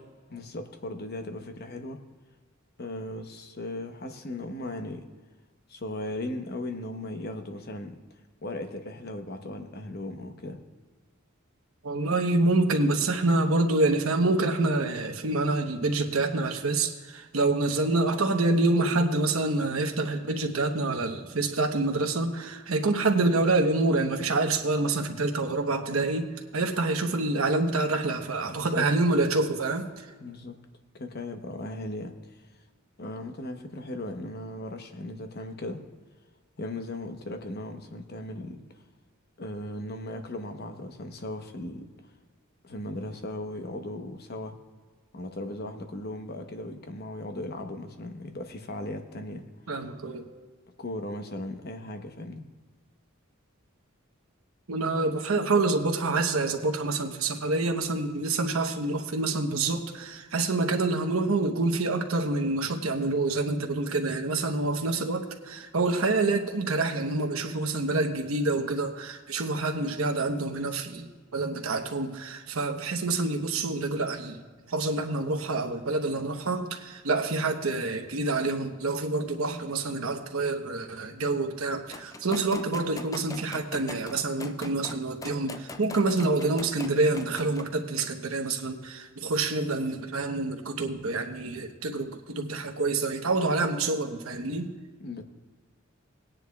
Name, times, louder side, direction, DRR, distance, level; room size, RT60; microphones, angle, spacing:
voice 1, 0.3-2.0 2.8-5.0 5.7-8.0 8.4-10.6 28.5-28.8 30.2-30.6 30.9-32.4 33.0-35.8 36.6-38.6 39.4-41.9 42.6-44.5 45.1-49.5 50.8-52.4 95.0-95.2, left 1 dB, 50° left, 6 dB, 1.0 m, -37 dB
voice 2, 11.8-26.3 26.5-29.9 49.7-50.2 54.7-74.4 74.7-94.7, right 2 dB, 85° right, 3 dB, 1.0 m, -27 dB
sound 1, 81.9-87.6, left 2 dB, 15° left, 0.4 m, -41 dB
19.5 x 9.9 x 2.3 m, 1.4 s
head